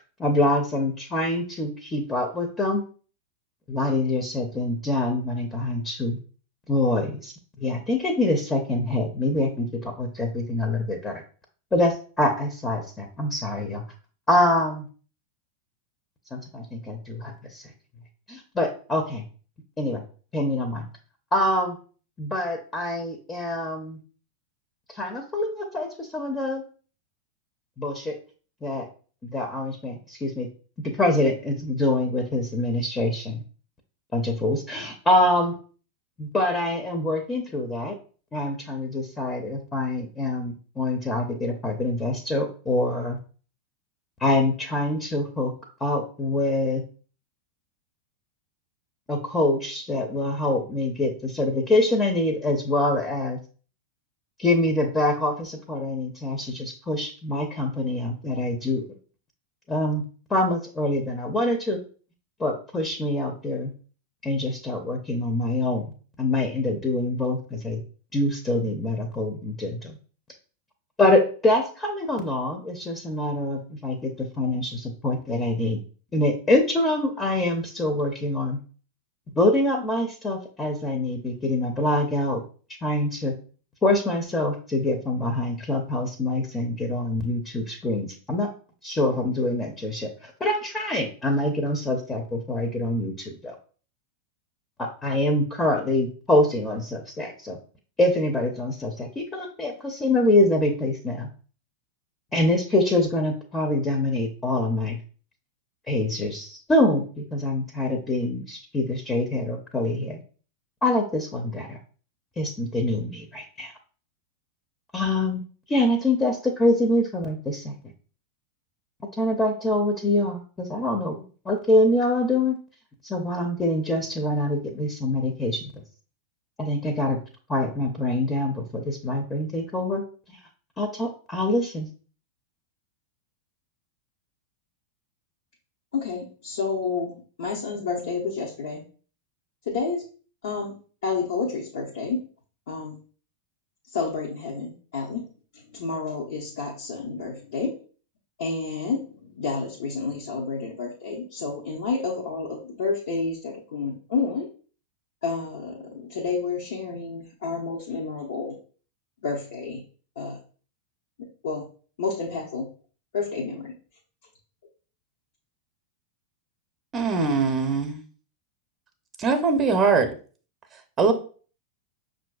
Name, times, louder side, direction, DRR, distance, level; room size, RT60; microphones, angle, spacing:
voice 1, 0.2-2.8 3.7-6.2 6.7-7.3 7.6-11.2 11.7-13.8 14.3-14.9 16.3-17.7 18.3-19.2 19.8-20.0 20.3-20.9 21.3-21.8 22.2-24.0 24.9-26.6 27.8-28.2 28.6-28.9 29.2-30.5 30.8-33.4 34.1-35.6 36.2-38.0 38.3-43.2 44.2-45.5 45.8-46.8 49.1-53.4 54.4-58.8 59.7-60.0 60.3-61.8 62.4-63.7 64.2-65.9 66.2-67.8 68.1-70.0 71.0-75.8 76.1-78.6 79.4-82.4 82.8-83.3 83.8-88.5 88.8-93.5 94.8-97.6 98.0-101.3 102.3-105.0 105.9-110.2 110.8-111.8 112.4-113.7 114.9-117.8 119.2-122.6 123.0-125.8 126.6-127.2 127.5-130.4 130.8-131.9, left 1 dB, 20° left, 3 dB, 0.7 m, -25 dB
voice 2, 135.9-138.8 139.7-140.0 140.4-140.8 141.0-142.3 142.7-143.0 143.9-147.8 148.4-154.5 155.2-158.6 159.2-159.8 160.2-160.4 161.2-161.7 162.0-162.7 163.1-163.7, left 4 dB, 70° left, -3 dB, 0.8 m, -30 dB
voice 3, 166.9-168.0 169.2-170.1 171.0-171.1, right 4 dB, 30° right, 6 dB, 0.7 m, -21 dB
5.6 x 2.6 x 2.3 m, 0.40 s
hypercardioid pair, 95°, 0 cm